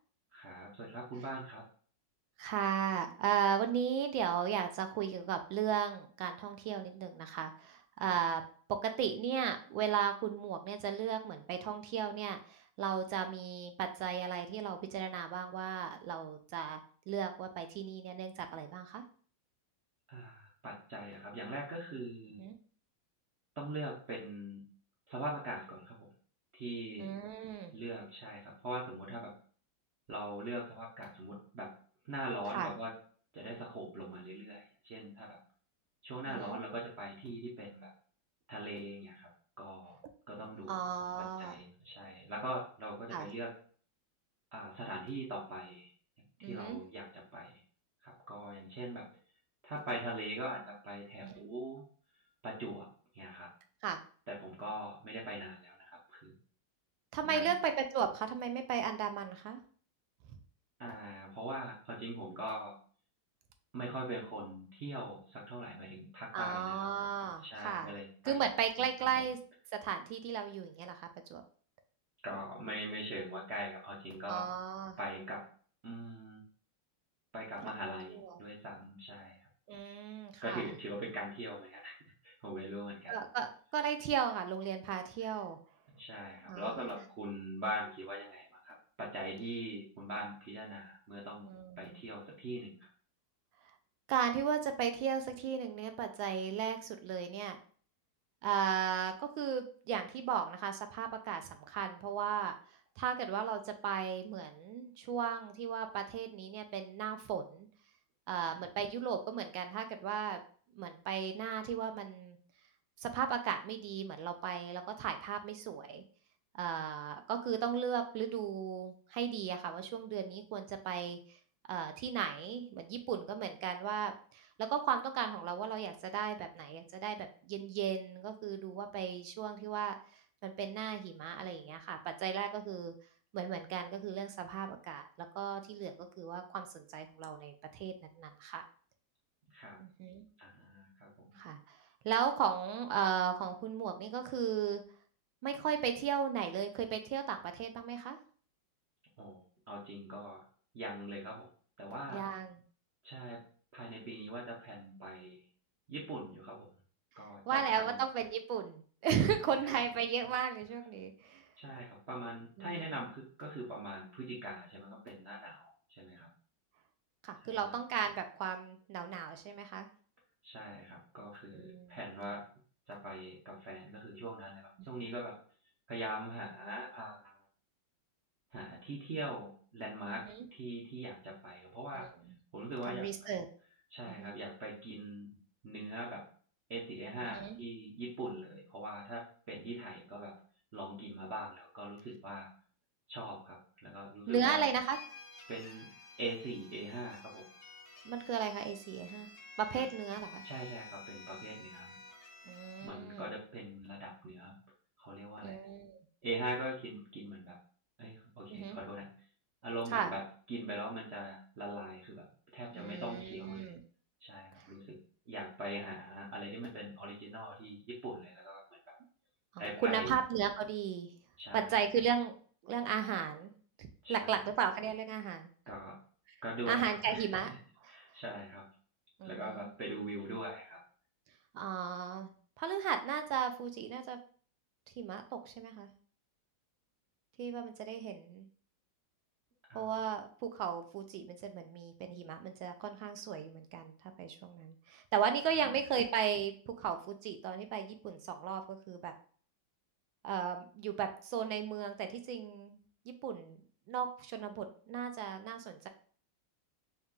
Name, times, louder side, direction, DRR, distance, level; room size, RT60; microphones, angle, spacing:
voice 1, 0.3-1.6 8.0-8.2 20.1-22.4 23.6-24.6 25.1-26.1 26.5-27.1 27.7-29.3 30.1-31.7 32.0-32.9 33.3-35.4 36.0-37.9 38.5-39.3 39.6-40.0 40.3-40.8 41.2-43.5 44.5-45.9 46.4-47.5 48.0-49.1 49.6-51.8 52.4-53.5 54.3-56.3 57.2-57.5 60.8-62.7 63.7-66.9 67.4-68.4 68.8-69.2 72.2-74.5 75.0-75.5 75.8-76.4 77.3-79.5 80.4-82.0 82.2-83.2 85.9-91.5 91.8-92.8 139.5-139.8 140.4-141.4 149.2-149.4 149.7-150.4 150.7-151.5 151.8-152.3 153.0-153.4 153.7-155.4 155.9-156.7 157.2-158.0 161.6-166.3 167.4-167.8 170.4-172.4 172.9-175.4 175.9-177.3 178.5-180.2 180.5-182.1 182.5-183.3 183.9-185.3 185.6-186.2 186.7-190.3 190.7-192.5 193.1-194.6 195.5-195.9 196.2-197.4 199.8-199.9 200.4-202.0 202.8-204.6 205.0-205.6 206.2-207.6 208.0-209.1 209.6-212.3 212.5-213.7 214.2-215.0 215.3-218.9 219.6-220.2 221.4-221.8 224.0-224.4 225.7-226.0 226.4-227.6 227.9-228.7 229.2-230.8 239.7-239.9 245.4-245.8, right 1 dB, 55° right, -2 dB, 0.7 m, -42 dB
voice 2, 2.4-8.4 8.7-19.0 22.4-22.5 27.0-27.7 32.5-32.7 36.2-36.6 40.7-41.6 43.1-43.3 46.4-46.8 51.2-51.3 53.8-54.0 57.1-59.6 66.3-68.0 68.2-69.4 69.8-71.4 74.3-75.0 78.1-78.4 79.7-80.7 83.1-85.6 86.5-86.7 91.4-92.0 94.1-97.6 98.4-102.5 103.0-107.7 108.3-110.4 110.8-112.4 113.0-116.0 116.5-121.2 121.7-129.9 130.4-132.9 133.3-135.0 135.4-138.6 139.8-140.3 141.3-141.8 142.0-144.8 145.4-148.2 152.1-152.6 157.2-161.4 162.6-162.9 167.2-169.9 171.5-172.0 180.1-180.5 181.9-182.1 182.9-183.4 184.1-184.3 187.3-187.6 194.3-195.0 198.0-199.3 199.6-200.4 202.5-203.3 205.4-206.0 208.5-208.8 209.9-210.1 212.7-213.8 214.6-214.7 219.5-221.1 221.5-222.4 222.6-223.5 223.8-225.5 226.7-227.5 229.2-229.7 231.5-232.3 232.6-234.2 235.0-235.9 237.4-238.5 239.7-249.1 250.2-252.8 253.2-253.6 253.9-255.9, right 8 dB, 85° right, 7 dB, 1.3 m, -36 dB
sound 1, 194.8-202.9, left 4 dB, 55° left, 0.9 m, -52 dB
4.2 x 2.3 x 3.6 m, 0.43 s
omnidirectional pair, 2.1 m